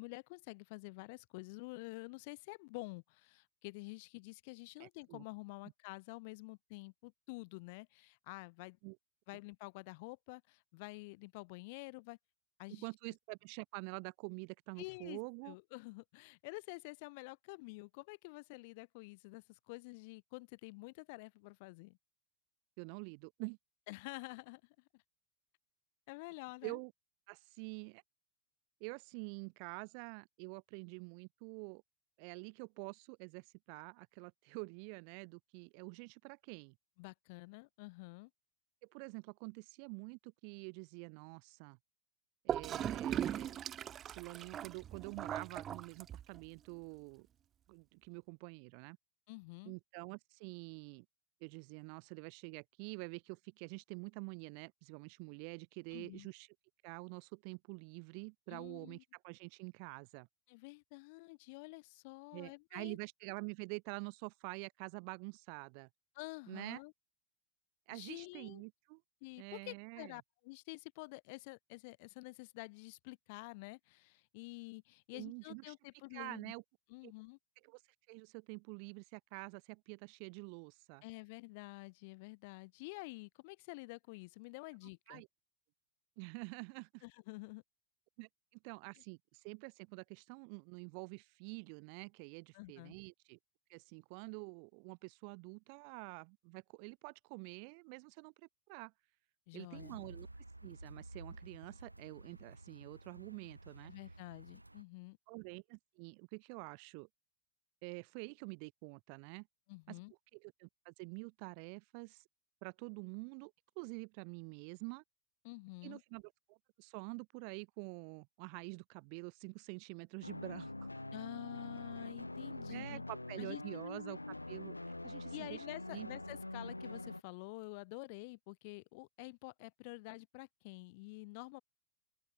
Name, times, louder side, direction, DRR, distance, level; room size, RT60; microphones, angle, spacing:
voice 1, 0.0-8.8 9.3-12.2 12.6-13.1 14.8-15.2 15.5-22.0 23.9-24.6 24.9-25.0 26.1-26.8 37.0-38.3 49.3-49.7 55.9-56.3 58.5-59.0 60.5-63.0 66.1-66.9 67.9-68.6 69.2-76.5 76.9-77.4 81.0-85.2 87.0-87.6 92.5-92.9 99.5-100.0 103.8-105.2 109.7-110.1 115.4-116.0 121.1-123.0 123.4-123.6 125.3-131.6, left 26 dB, 50° left, 4.7 m, -49 dB
voice 2, 4.8-5.2 8.8-9.0 12.7-15.5 22.8-23.6 26.6-26.9 27.3-28.0 28.8-31.8 32.2-36.7 38.8-41.8 42.4-43.7 44.0-47.3 47.7-49.0 49.6-51.0 51.4-56.5 56.8-60.3 62.3-65.9 66.5-66.8 67.9-69.0 69.4-70.2 75.1-75.7 76.1-76.6 77.0-77.1 77.6-77.8 78.1-81.0 85.1-85.3 86.2-87.0 88.2-88.3 88.6-93.4 93.7-98.3 98.7-98.9 99.5-100.3 100.6-103.9 105.3-107.1 107.8-109.5 109.9-110.0 110.3-112.2 112.6-115.0 115.8-121.0 122.7-126.1, right 40 dB or more, 45° right, 1.3 m, -47 dB
Gurgling / Toilet flush, 42.5-46.5, right 10 dB, 25° right, 0.5 m, -39 dB
sound 1, 99.7-104.8, right 2 dB, 85° right, 1.9 m, -53 dB
sound 2, 120.2-127.2, left 2 dB, 85° left, 2.0 m, -45 dB
open air
figure-of-eight pair, 90°, 0 cm